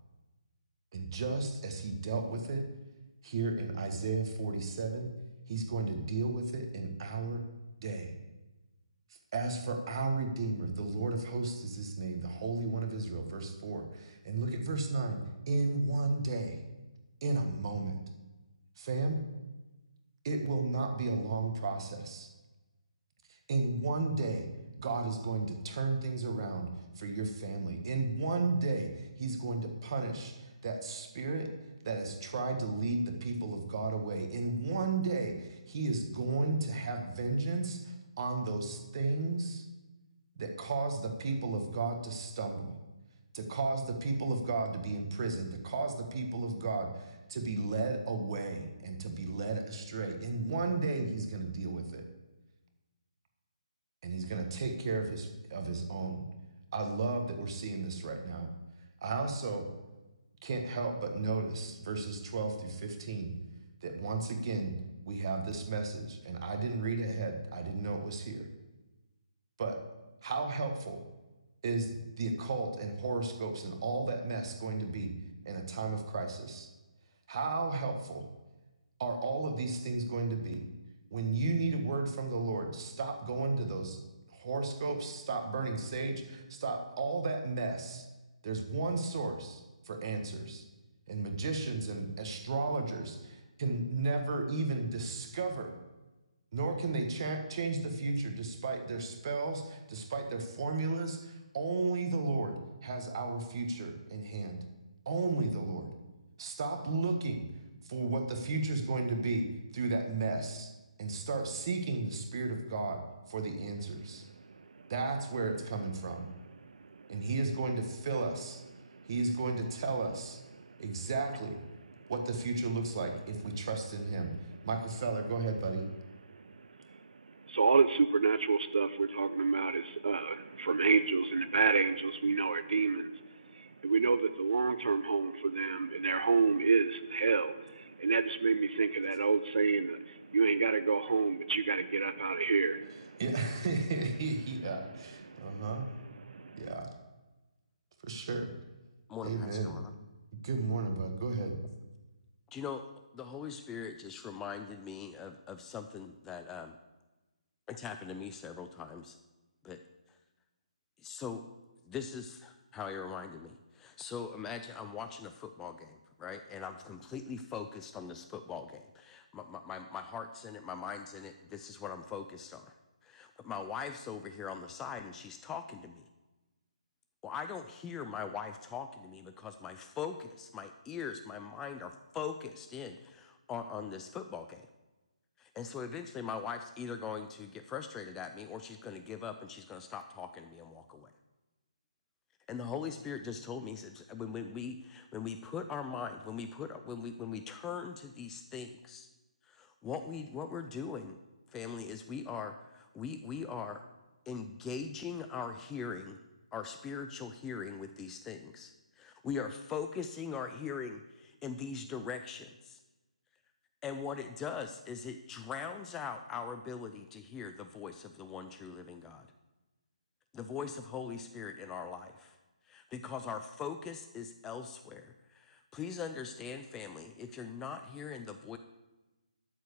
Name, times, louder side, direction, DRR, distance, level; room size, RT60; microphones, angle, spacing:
voice 1, 0.9-2.6 3.2-5.1 5.5-7.4 7.8-8.1 9.3-16.6 17.2-18.0 18.8-19.2 20.2-22.3 23.3-24.5 24.8-26.7 27.0-31.5 31.8-39.7 40.3-42.8 43.3-52.1 54.0-56.3 56.7-58.5 59.0-59.7 60.4-63.3 63.8-64.7 65.1-68.5 69.6-69.8 70.2-71.0 71.6-75.1 75.4-76.7 77.3-78.2 79.0-80.7 81.1-84.0 84.3-88.1 88.4-90.6 91.1-95.7 96.5-104.6 105.0-105.9 106.4-107.5 107.8-109.5 109.7-110.7 111.0-113.0 113.3-114.3 114.9-116.3 117.1-118.6 119.1-120.4 120.8-121.6 122.1-124.3 124.6-125.9 143.2-145.9 146.6-146.9 148.0-148.5 149.2-149.8 150.3-151.6, right 3 dB, 40° right, 5 dB, 1.6 m, -34 dB
voice 2, 126.9-133.1 133.5-143.2 145.2-145.7 146.2-146.7, right 4 dB, 75° right, 12 dB, 0.6 m, -29 dB
voice 3, 149.1-149.9 152.5-152.8 153.1-156.8 157.7-159.2 159.6-159.8 160.1-160.2 161.0-161.5 161.8-172.7 173.0-176.1 177.2-184.7 185.4-191.1 192.5-199.1 199.4-201.2 201.5-203.8 204.3-206.2 206.5-212.8 213.8-219.3 220.3-222.4 222.7-228.6, left 6 dB, 10° left, 8 dB, 0.3 m, -41 dB
12.5 x 4.7 x 8.3 m, 1.1 s
hypercardioid pair, 165°, 4 cm